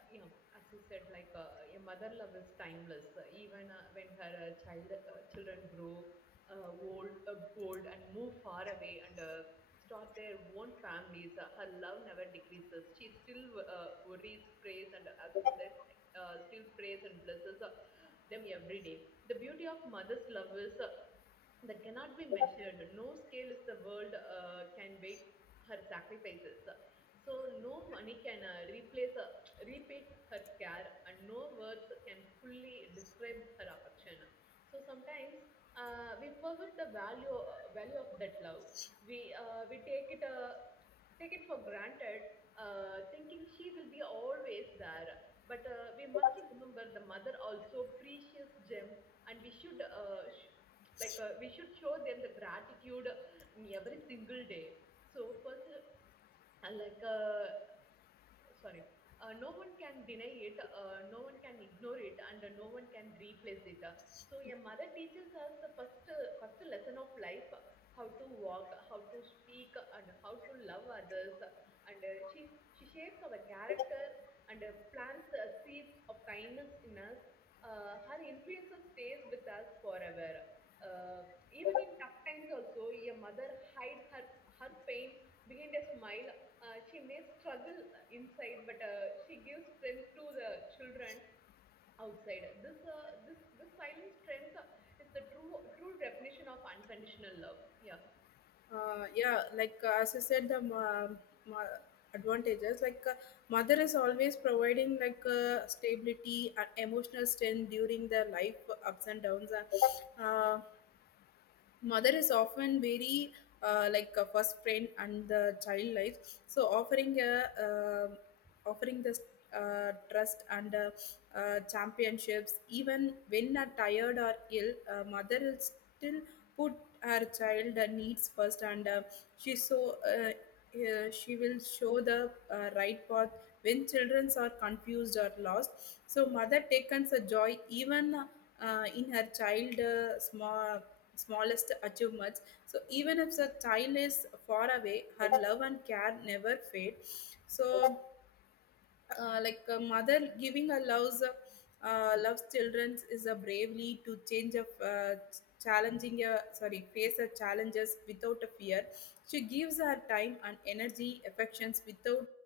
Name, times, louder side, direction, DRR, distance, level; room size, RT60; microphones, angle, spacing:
voice 1, 0.0-6.1 6.5-9.5 9.9-15.7 16.1-21.0 21.6-25.2 25.6-34.3 34.7-35.4 35.7-38.7 39.0-40.7 41.2-42.3 42.5-45.2 45.4-49.0 49.2-50.5 51.0-54.7 55.1-55.8 56.6-57.8 58.4-58.8 59.2-64.0 64.3-67.6 68.0-72.5 72.7-74.1 74.5-77.2 77.6-80.5 80.8-85.1 85.4-91.2 92.0-98.0, right 1 dB, 5° right, 5 dB, 6.0 m, -48 dB
voice 2, 98.7-101.2 101.5-101.8 102.1-103.2 103.5-110.6 111.8-113.3 113.6-116.1 116.6-118.2 118.7-119.2 119.5-125.6 126.0-126.2 126.6-126.7 127.0-129.0 129.4-130.3 130.7-133.3 133.6-135.7 136.2-138.3 138.6-140.8 141.3-142.3 142.7-144.2 144.5-147.3 147.6-148.0 149.1-151.4 151.8-155.2 155.6-158.8 159.3-162.3, left 12 dB, 65° left, 16 dB, 1.0 m, -34 dB
24.0 x 19.5 x 5.6 m, 0.69 s
cardioid pair, 110°, 17 cm